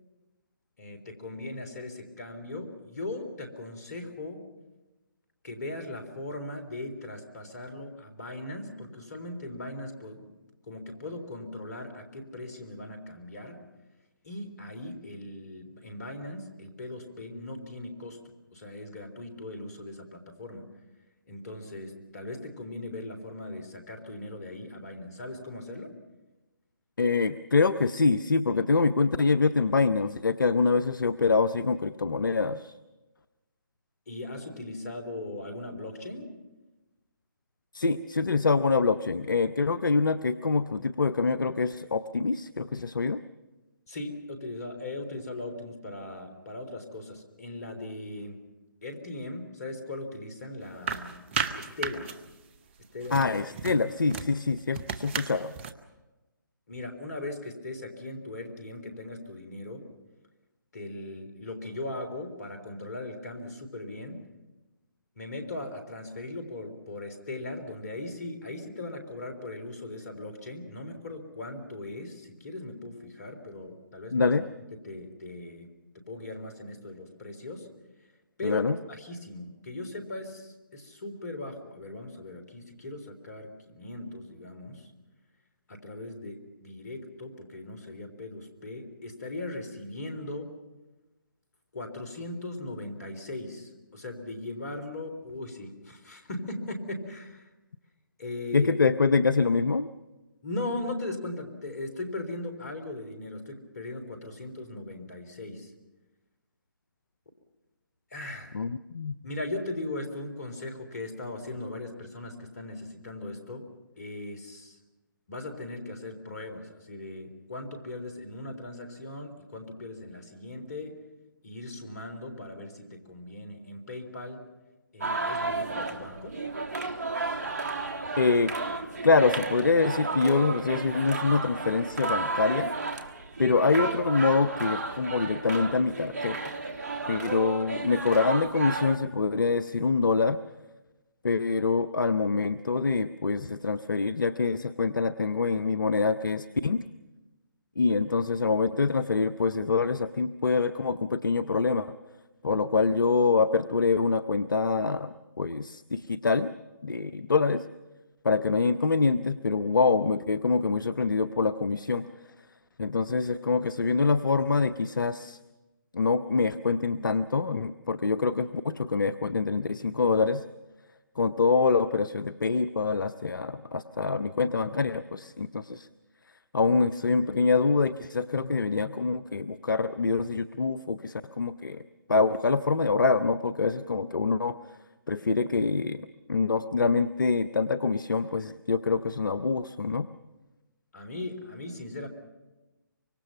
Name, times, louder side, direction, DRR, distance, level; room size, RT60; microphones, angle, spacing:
voice 1, 0.8-4.4 5.4-10.3 10.7-13.6 14.2-18.2 18.5-20.6 21.3-25.9 34.1-36.4 43.9-48.4 48.8-51.2 51.5-52.1 52.9-53.2 56.7-59.9 60.7-64.3 65.2-74.3 74.7-75.7 75.9-77.7 78.4-78.6 78.9-84.9 85.7-90.5 91.7-97.5 98.2-98.7 100.4-105.7 108.1-108.6 109.2-113.7 114.0-114.8 115.3-121.0 121.4-124.5 124.9-126.4 190.9-192.1, left 2 dB, 50° left, 7 dB, 3.7 m, -39 dB
voice 2, 27.0-32.7 37.7-43.2 53.1-55.5 74.1-74.4 78.4-78.8 98.5-99.9 108.5-109.1 128.2-128.6 129.0-132.7 133.4-136.4 137.1-140.4 141.2-146.8 147.8-151.9 152.4-156.5 156.8-157.6 158.2-162.0 162.8-165.4 165.9-170.4 171.2-175.9 176.5-181.8 182.1-184.6 185.1-186.0 186.3-190.1, left 4 dB, 70° left, 14 dB, 0.7 m, -25 dB
sound 1, 50.6-52.3 53.0-55.7, right 6 dB, 35° right, 1.2 m, -34 dB
sound 2, 125.0-139.0, right 3 dB, 55° right, 1.4 m, -33 dB
25.0 x 23.0 x 5.8 m, 1.1 s
figure-of-eight pair, 140°, 11 cm